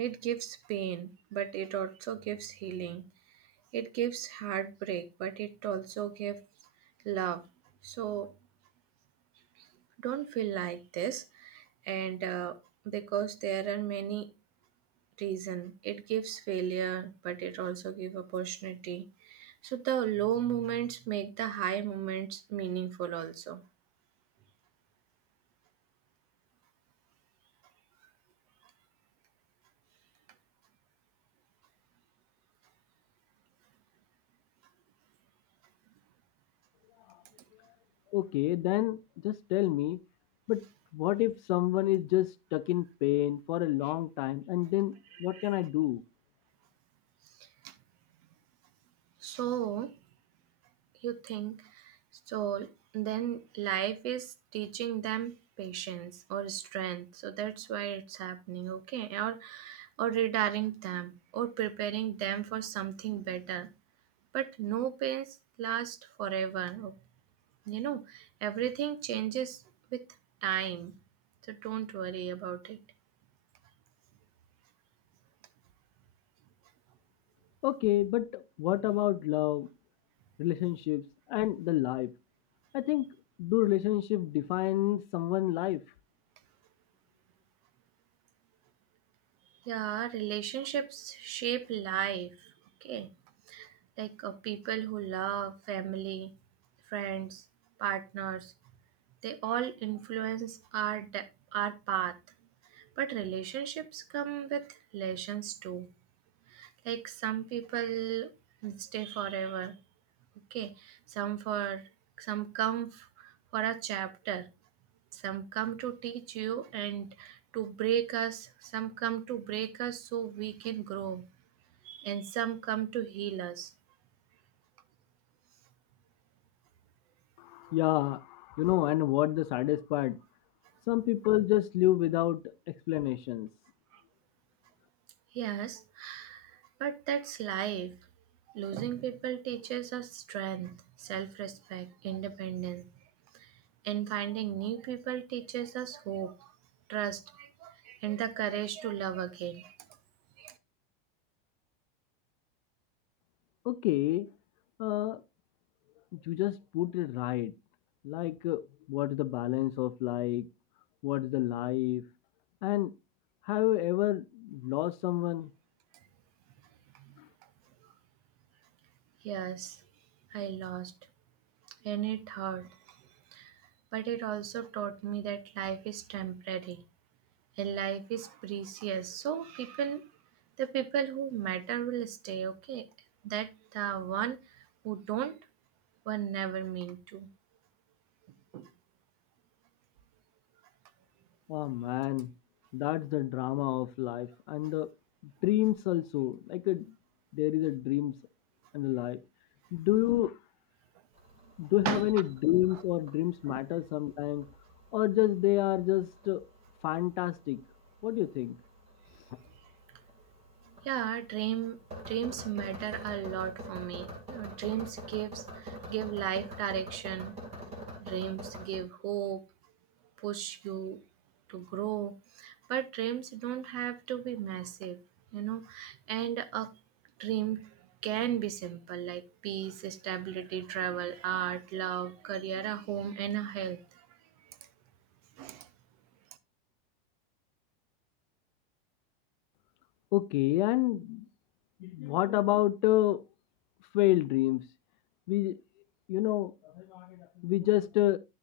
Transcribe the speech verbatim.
It gives pain, but it also gives healing. It gives heartbreak, but it also gives love. So don't feel like this, and uh, because there are many reason it gives failure, but it also gives opportunity. So the low moments make the high moments meaningful also. Okay, then just tell me, but what if someone is just stuck in pain for a long time and then what can I do? So you think, so then life is teaching them patience or strength, so that's why it's happening, okay, or or redirecting them or preparing them for something better. But no pains last forever. You know, everything changes with time. So don't worry about it. Okay, but what about love, relationships, and the life? I think do relationship define someone life? Yeah, relationships shape life. Okay. Like uh, people who love, family, friends, partners, they all influence our, de- our path. But relationships come with lessons too. Like some people stay forever. Okay. Some for some come f- for a chapter. Some come to teach you and to break us. Some come to break us so we can grow. And some come to heal us. Yeah, you know, and what the saddest part? Some people just live without explanations. Yes, but that's life. Losing people teaches us strength, self respect, independence. And finding new people teaches us hope, trust, and the courage to love again. Okay, uh, you just put it right. Like, uh, what is the balance of like, what is the life, and have you ever lost someone? Yes, I lost, and it hurt. But it also taught me that life is temporary and life is precious. So people, the people who matter will stay. Okay, that the one who don't were never mean to. Oh man, that's the drama of life and the dreams also. Like a, there is a dreams and a life. Do you do you have any dreams or dreams matter sometimes, or just they are just uh, fantastic? What do you think? Yeah, dream dreams matter a lot for me. Uh, Dreams gives give life direction. Dreams give hope, push you to grow. But dreams don't have to be massive, you know. And a dream can be simple, like peace, stability, travel, art, love, career, a home, and a health. Okay, and what about uh, failed dreams? We, you know, we just uh,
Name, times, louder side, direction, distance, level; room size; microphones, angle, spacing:
voice 1, 0.0-3.1 3.7-6.4 7.0-7.4 7.8-8.3 9.6-9.7 10.0-12.6 12.8-14.3 15.2-23.6 45.3-45.5 47.4-47.8 49.2-49.9 51.0-52.0 52.3-63.7 64.3-65.3 65.6-67.0 67.7-69.6 69.9-70.0 70.4-71.0 71.5-72.8 89.6-92.5 92.8-93.1 93.5-96.3 96.9-97.4 97.8-98.5 99.2-102.2 102.7-105.9 106.5-108.3 108.6-109.8 110.5-111.9 112.2-114.5 115.1-121.3 121.8-123.7 133.9-134.0 135.3-138.0 138.5-142.9 143.3-143.5 143.8-146.5 146.9-149.8 150.4-150.5 166.9-167.1 169.2-169.8 170.3-170.9 171.8-173.0 173.3-173.5 173.9-176.8 177.6-180.1 180.6-182.9 183.2-185.4 186.1-187.3 188.5-188.7 201.8-202.0 203.5-203.6 210.8-211.8 212.1-217.4 218.0-219.4 220.2-221.0 221.5-225.0 225.3-226.7 227.2-227.6 228.0-234.1 235.4-235.7, right 10 dB, 40° right, 0.5 m, -35 dB
voice 2, 38.1-40.0 40.5-40.6 40.9-44.9 45.2-46.0 77.6-79.7 80.4-81.0 81.3-82.1 82.7-83.1 83.4-85.8 127.4-130.2 130.9-132.4 132.7-133.5 153.7-154.3 154.8-155.2 156.1-157.5 158.0-158.6 158.9-160.5 161.0-162.0 162.6-162.9 163.5-165.5 191.5-192.3 192.7-194.9 195.4-196.9 197.3-198.1 198.7-199.2 199.7-200.3 201.6-204.5 204.9-206.4 206.8-207.6 208.0-208.6 240.1-241.3 241.8-243.2 243.9-244.6 245.3-245.6 246.1-248.2, left 16 dB, 55° left, 0.4 m, -29 dB
sound 1, 201.1-218.8, right 1 dB, 20° right, 2.1 m, -47 dB
10.0 x 6.9 x 2.4 m
supercardioid pair, 170°, 30 cm